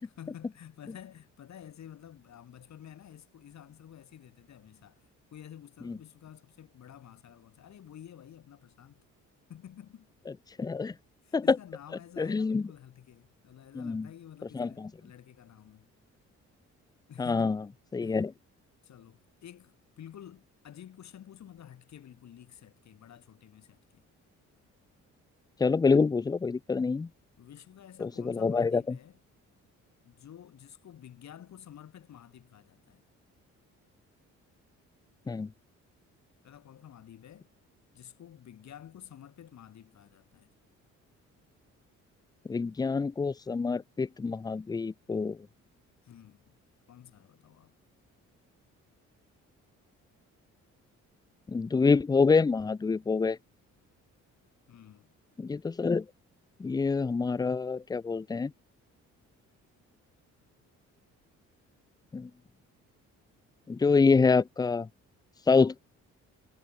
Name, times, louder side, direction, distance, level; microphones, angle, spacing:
voice 1, 0.0-5.0 5.3-9.0 9.5-10.1 11.2-15.9 17.1-17.6 18.0-18.2 18.8-24.0 27.4-29.2 30.1-33.0 36.4-37.5 37.9-40.5 46.0-46.6 46.9-47.8 54.7-55.1, left 10 dB, 65° left, 5.3 m, -51 dB
voice 2, 10.6-10.9 11.3-11.6 12.2-12.6 13.8-14.1 14.5-14.7 17.2-17.6 17.9-18.3 25.6-27.1 28.0-29.0 35.3-35.5 42.5-45.4 51.5-53.4 55.4-56.0 56.6-58.5 62.1-62.3 63.7-64.9 65.5-65.7, left 4 dB, 15° left, 0.4 m, -26 dB
cardioid pair, 90°, 30 cm